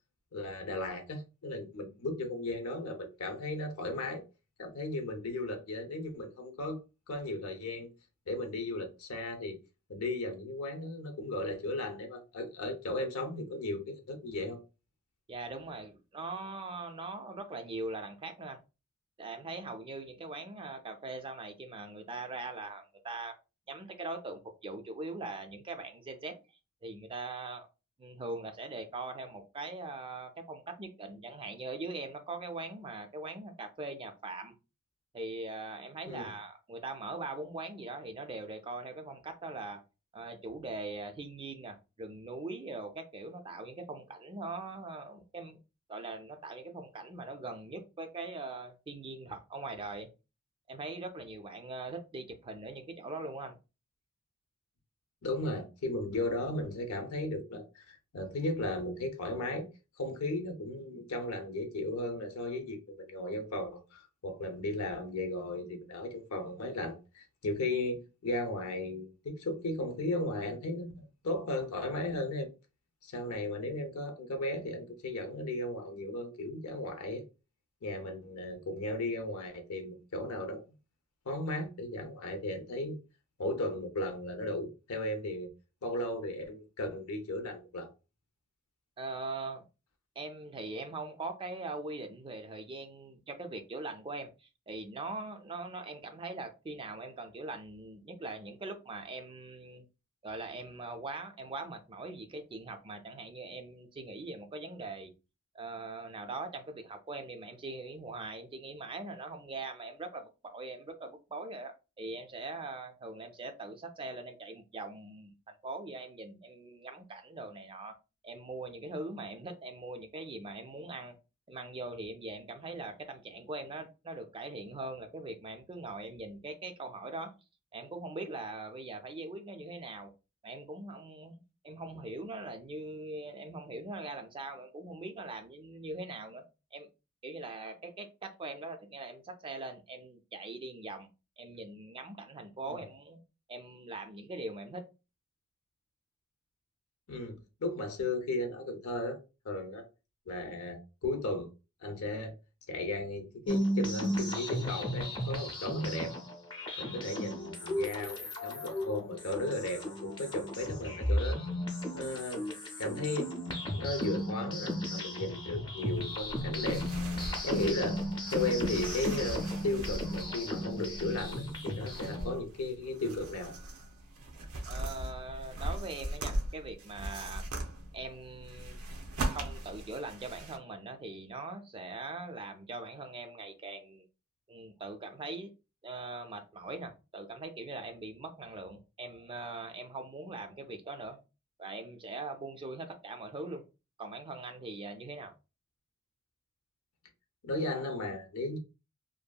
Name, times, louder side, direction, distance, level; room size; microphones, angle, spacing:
voice 1, 0.3-4.2 4.6-6.8 7.1-7.9 8.3-9.6 9.9-14.6 36.1-36.3 55.2-59.7 60.0-72.5 73.0-77.2 77.8-80.6 81.3-83.0 83.4-85.5 85.8-87.9 142.6-142.8 147.1-149.2 149.4-149.9 150.3-151.5 151.8-152.3 152.7-156.1 156.8-161.4 161.9-163.3 163.7-166.8 167.4-168.0 168.3-173.6 197.4-198.6, left 2 dB, 80° left, 0.7 m, -35 dB
voice 2, 15.3-18.6 19.2-23.3 23.7-26.3 26.8-27.7 28.0-34.5 35.1-39.8 40.1-45.6 45.9-50.1 50.7-53.5 89.0-89.6 90.2-99.8 100.2-105.1 105.5-117.9 118.2-121.1 121.5-127.3 127.7-130.1 130.4-136.4 136.7-136.9 137.2-141.1 141.4-143.2 143.5-144.8 174.7-177.5 177.9-178.8 179.3-184.1 184.5-185.5 185.8-191.2 191.6-193.6 194.0-195.3, right 2 dB, 25° right, 0.4 m, -41 dB
sound 1, 153.5-172.3, left 1 dB, 20° left, 0.6 m, -35 dB
sound 2, 165.9-180.6, right 1 dB, 75° right, 0.6 m, -40 dB
2.7 x 2.6 x 2.2 m
head